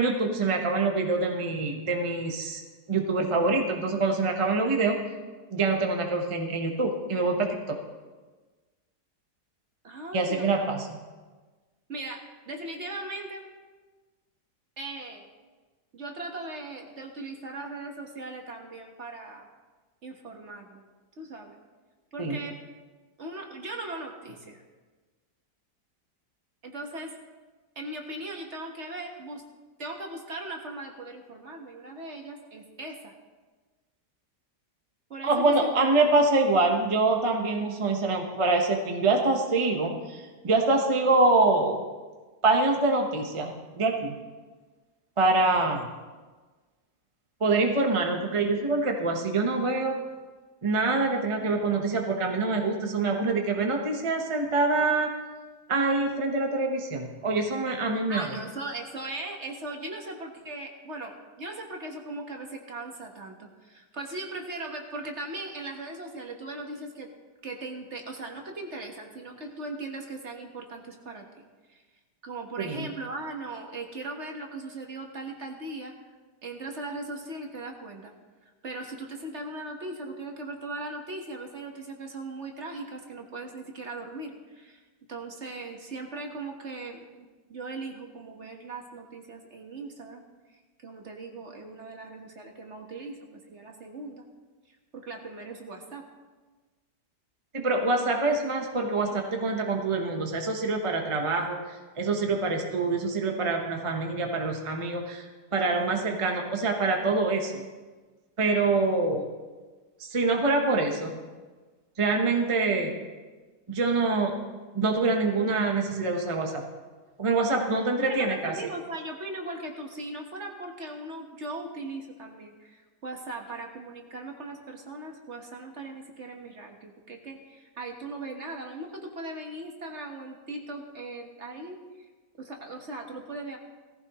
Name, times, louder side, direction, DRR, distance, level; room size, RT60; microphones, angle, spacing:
voice 1, 0.0-2.6 2.9-5.0 5.5-7.8 10.1-11.0 22.2-22.4 35.2-41.8 42.4-44.1 45.2-45.9 47.4-50.0 50.6-55.1 55.7-58.3 72.6-72.9 97.5-101.6 102.0-107.6 108.4-109.3 110.0-111.2 112.0-112.9 113.7-114.3 114.7-116.6 117.2-118.5, right 3 dB, 25° right, 2 dB, 1.0 m, -25 dB
voice 2, 9.8-10.7 11.9-13.5 14.8-15.3 15.9-19.5 20.0-20.8 21.2-21.6 22.1-22.6 23.2-24.6 26.6-27.1 27.7-29.4 29.8-33.1 35.1-36.1 58.1-67.1 67.4-71.2 71.7-71.8 72.2-75.9 76.4-78.1 78.6-84.8 85.1-87.0 87.5-90.2 90.8-94.2 94.9-96.1 118.0-131.8 132.4-133.6, right 2 dB, 45° right, 2 dB, 1.5 m, -39 dB
17.5 x 15.0 x 3.0 m, 1.3 s
omnidirectional pair, 1.7 m